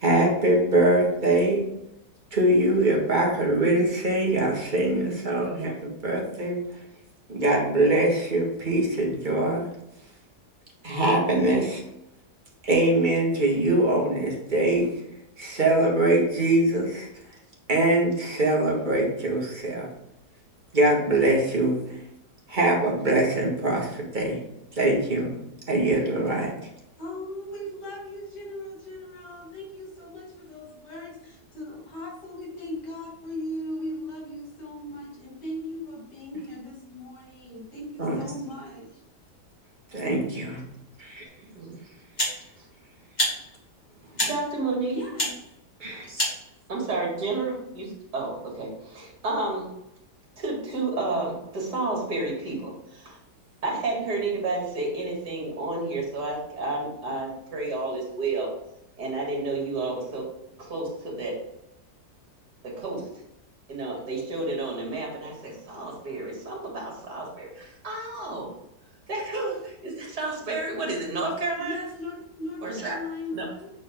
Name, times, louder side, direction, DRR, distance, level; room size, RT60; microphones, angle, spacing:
voice 1, 0.0-1.7 2.3-6.6 7.3-9.6 10.8-11.8 12.6-14.9 15.4-17.1 17.7-19.9 20.7-21.8 22.5-24.4 24.8-25.4 25.7-26.5 38.0-38.2 39.9-40.6 41.0-41.2 45.8-46.2, right 1 dB, 30° right, -2 dB, 1.7 m, -23 dB
voice 2, 27.0-39.0 44.9-45.4 71.6-73.7, left 1 dB, 80° left, -3 dB, 3.0 m, -38 dB
sound 1, 41.2-41.4 42.2-42.4 43.2-43.4 44.2-44.4 45.2-45.4 46.2-46.4, left 1 dB, 25° left, 1.9 m, -26 dB
voice 3, 44.2-45.0 46.7-49.7 50.4-53.2 53.6-58.5 59.0-60.3 60.6-61.4 62.6-63.1 63.7-68.5 69.1-71.8 72.6-73.0 73.3-73.5, right 3 dB, 75° right, -2 dB, 2.5 m, -31 dB
7.4 x 4.2 x 3.6 m, 0.84 s
omnidirectional pair, 1.8 m